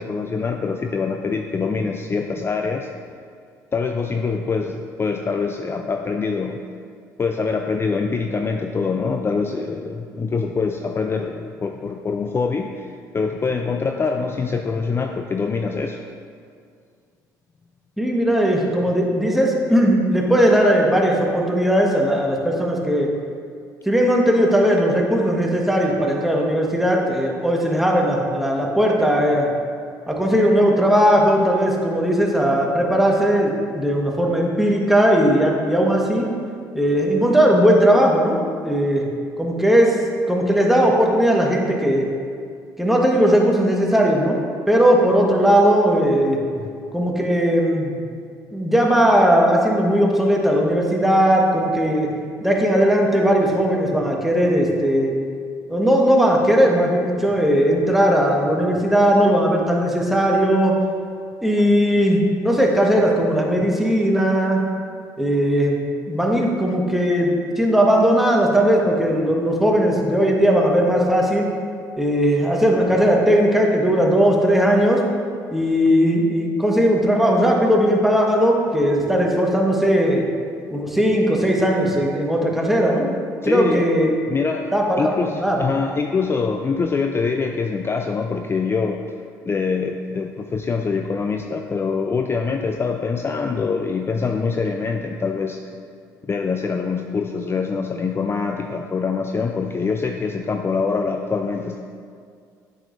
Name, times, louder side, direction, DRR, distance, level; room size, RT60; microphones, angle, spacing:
voice 1, 0.0-2.9 3.7-6.6 7.2-16.0 46.6-46.7 63.6-63.7 83.4-83.9 84.3-95.6 96.2-101.8, left 4 dB, 30° left, 4 dB, 0.4 m, -24 dB
voice 2, 18.0-23.1 23.8-29.5 30.1-36.3 36.7-39.1 39.4-40.0 40.3-42.1 42.8-46.4 46.9-48.0 48.5-52.1 52.4-55.1 55.7-60.8 61.4-64.7 65.2-65.8 66.1-71.5 72.0-75.1 75.5-80.2 80.7-83.1 83.4-84.1 84.7-85.6, equal, 5° right, -1 dB, 1.3 m, -18 dB
8.7 x 6.3 x 2.6 m, 2.2 s
hypercardioid pair, 60°, 9 cm